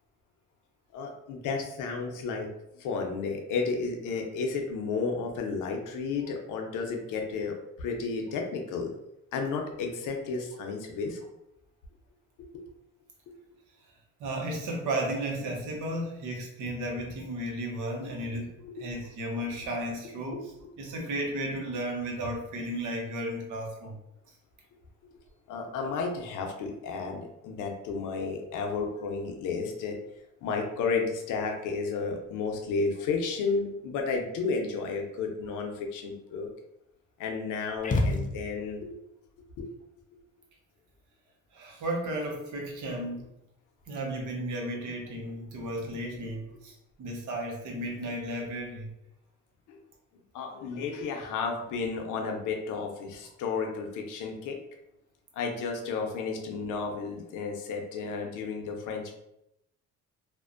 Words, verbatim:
Uh, that sounds like fun. It is, uh, is it more of a light read or does it get uh, pretty technical? I'm not exactly a science whiz. Uh, it's surprisingly accessible. He explains everything really well, and it, his humor shines through. It's a great way to learn without feeling like you're in classroom. Uh, I might have to add that to my ever growing list. My current stack is uh, mostly fiction, but I do enjoy a good non fiction book. And now and then, What kind of fiction have you been gravitating towards lately, besides the Midnight Library? uh, lately I have been on a bit of historical fiction kick. I just uh, finished a novel uh, set uh, during the French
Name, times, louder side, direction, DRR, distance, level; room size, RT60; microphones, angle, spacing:
voice 1, 0.9-2.5 2.8-8.9 9.3-11.2 18.6-18.7 20.3-20.4 25.0-25.1 25.5-30.0 30.4-36.5 37.2-38.9 39.6-39.7 49.7-49.8 50.3-54.6 55.4-59.1, left 4 dB, 90° left, 2 dB, 0.6 m, -32 dB
voice 2, 14.2-24.0 41.5-43.3 43.9-48.9, right 1 dB, 80° right, 1 dB, 0.7 m, -34 dB
sound 1, 37.8-38.9, left 2 dB, 30° left, 0.3 m, -28 dB
2.5 x 2.1 x 2.4 m, 0.83 s
cardioid pair, 90°, 30 cm